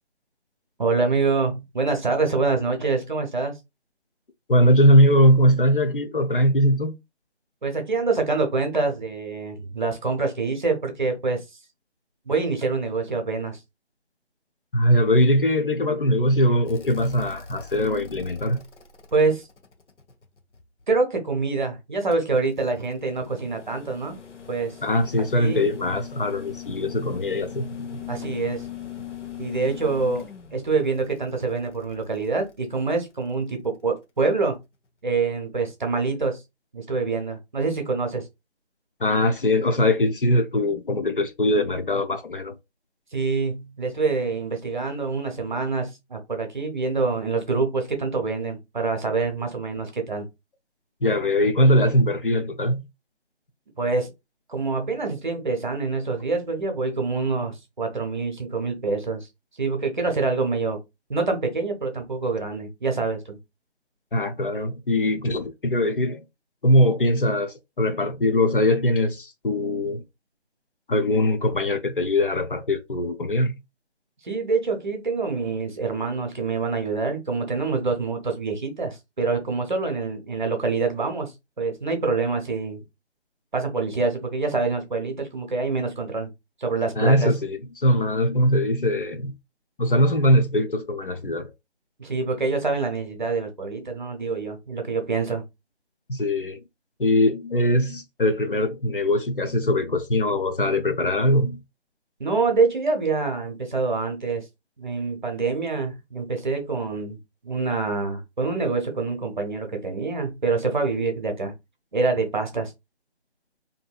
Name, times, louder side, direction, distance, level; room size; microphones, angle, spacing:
voice 1, 0.8-3.6 7.6-11.4 12.3-13.6 19.1-19.5 20.9-24.2 24.5-24.8 25.2-25.7 28.1-28.7 29.4-34.6 35.0-36.4 36.7-38.2 43.1-50.3 53.8-54.1 54.5-59.3 59.6-60.8 61.1-63.4 74.2-82.8 83.5-86.3 86.6-87.3 92.0-95.4 102.2-104.4 104.8-111.5 111.9-112.7, right 4 dB, 45° right, 0.7 m, -26 dB
voice 2, 4.5-7.0 14.7-18.6 24.8-28.1 39.0-42.5 51.0-52.8 64.1-66.2 66.6-70.0 70.9-73.6 87.0-89.3 89.8-91.5 96.1-96.6 97.0-101.6, left 1 dB, 50° left, 0.5 m, -21 dB
sound 1, 16.7-20.8 22.1-33.3 34.9-35.0, left 9 dB, 85° left, 0.8 m, -41 dB
2.6 x 2.6 x 2.3 m
figure-of-eight pair, 160°, 35 cm